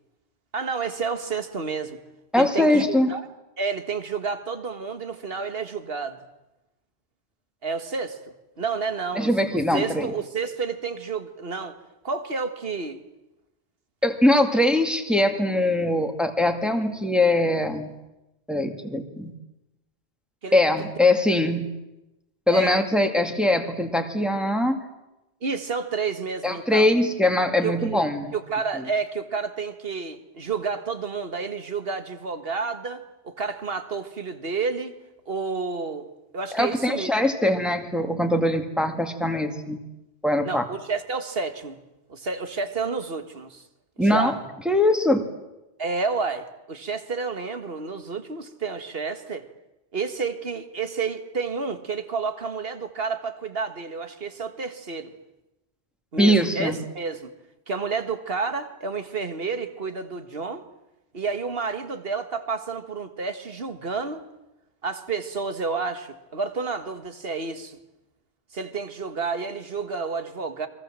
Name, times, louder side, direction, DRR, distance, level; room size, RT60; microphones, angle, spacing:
voice 1, 0.5-2.0 2.4-3.2 3.6-6.2 7.6-8.2 8.6-11.8 12.0-13.0 20.4-20.6 22.5-22.8 25.4-26.9 27.6-35.0 35.3-36.1 36.3-37.1 40.4-41.8 42.1-43.6 44.0-44.4 45.8-49.5 49.9-55.1 56.1-57.3 57.7-60.6 61.1-64.2 64.8-67.8 68.5-70.7, right 4 dB, 60° right, 9 dB, 1.9 m, -30 dB
voice 2, 2.3-3.1 9.1-10.1 14.0-17.9 18.5-19.3 20.5-21.7 22.5-24.8 26.4-28.3 28.7-28.9 36.5-39.8 40.2-40.6 44.0-44.3 44.7-45.2 56.2-56.8, left 1 dB, ahead, 4 dB, 2.1 m, -22 dB
29.5 x 22.5 x 7.5 m, 0.97 s
omnidirectional pair, 1.1 m